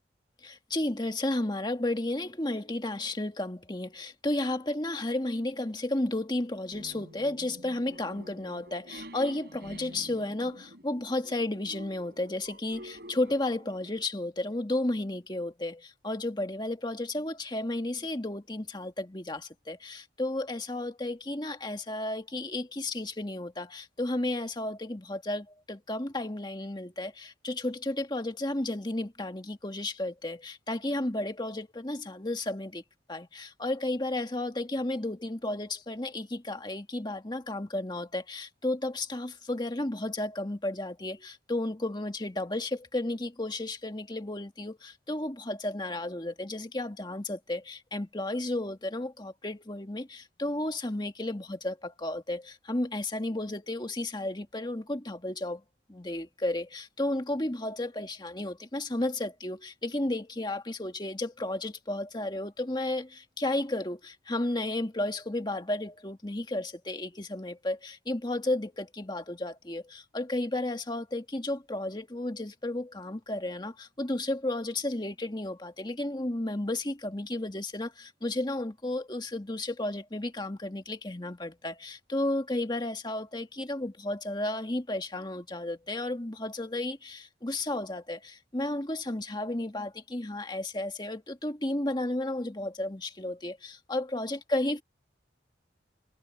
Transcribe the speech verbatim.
जी, दरअसल हमारा बड़ी है ना एक मल्टीनेशनल कंपनी है, तो यहाँ पर ना हर महीने कम से कम दो तीन प्रोजेक्ट्स होते हैं जिस पर हमें काम करना होता है। और ये प्रोजेक्ट्स जो है ना, वो बहुत सारे डिवीज़न में होते हैं, जैसे कि छोटे वाले प्रोजेक्ट्स जो होते हैं ना, वो दो महीने के होते हैं और जो बड़े वाले प्रोजेक्ट्स हैं, वो छह महीने से दो तीन साल तक भी जा सकते हैं। तो ऐसा होता है कि ना ऐसा है कि एक ही स्टेज पे नहीं होता, तो हमें ऐसा होता है कि बहुत ज़्यादा ट कम टाइमलाइन मिलता है। जो छोटे-छोटे प्रोजेक्ट्स हैं, हम जल्दी निपटाने की कोशिश करते हैं। ताकि हम बड़े प्रोजेक्ट पर ना ज़्यादा समय दे पाएँ। और कई बार ऐसा होता है कि हमें दो तीन प्रोजेक्ट्स पर ना एक ही का एक ही बार ना काम करना होता है, तो तब स्टाफ़ वग़ैरह ना बहुत ज़्यादा कम पड़ जाती है, तो उनको मुझे डबल शिफ्ट करने की कोशिश करने के लिए बोलती हूँ, तो वो बहुत ज़्यादा नाराज़ हो जाते हैं। जैसे कि आप जान सकते हैं, एम्प्लॉइज़ जो होते हैं ना, वो कॉर्पोरेट वर्ल्ड में, तो वो समय के लिए बहुत ज़्यादा पक्का होता है। हम ऐसा नहीं बोल सकते उसी सैलरी पर उनको डबल जॉब दे करें, तो उनको भी बहुत ज़्यादा परेशानी होती है, मैं समझ सकती हूँ। लेकिन देखिए, आप ही सोचिए जब प्रोजेक्ट्स बहुत सारे हो तो मैं क्या ही करूँ? हम नए एम्प्लॉइज़ को भी बार-बार रिक्रूट नहीं कर सकते एक ही समय पर, ये बहुत ज़्यादा दिक्कत की बात हो जाती है। और कई बार ऐसा होता है कि जो प्रोजेक्ट वो जिस पर वो काम कर रहे हैं ना, वो दूसरे प्रोजेक्ट से रिलेटेड नहीं हो पाते, लेकिन मेंबर्स की कमी की वजह से ना, मुझे ना उनको उस दूसरे प्रोजेक्ट में भी काम करने के लिए कहना पड़ता है। तो कई बार ऐसा होता है कि ना वो बहुत ज़्यादा ही परेशान हो जा जाते हैं और बहुत ज़्यादा ही गुस्सा हो जाते हैं। मैं उनको समझा भी नहीं पाती कि हाँ, ऐसे-ऐसे है तो तो टीम बनाने में ना मुझे बहुत ज़्यादा मुश्किल होती है और प्रोजेक्ट कहीं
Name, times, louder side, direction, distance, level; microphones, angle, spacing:
voice 1, 0.4-32.8 33.1-55.6 55.9-94.8, left 1 dB, 25° left, 1.7 m, -33 dB
sound 1, 6.7-14.1, right 1 dB, 60° right, 7.0 m, -49 dB
head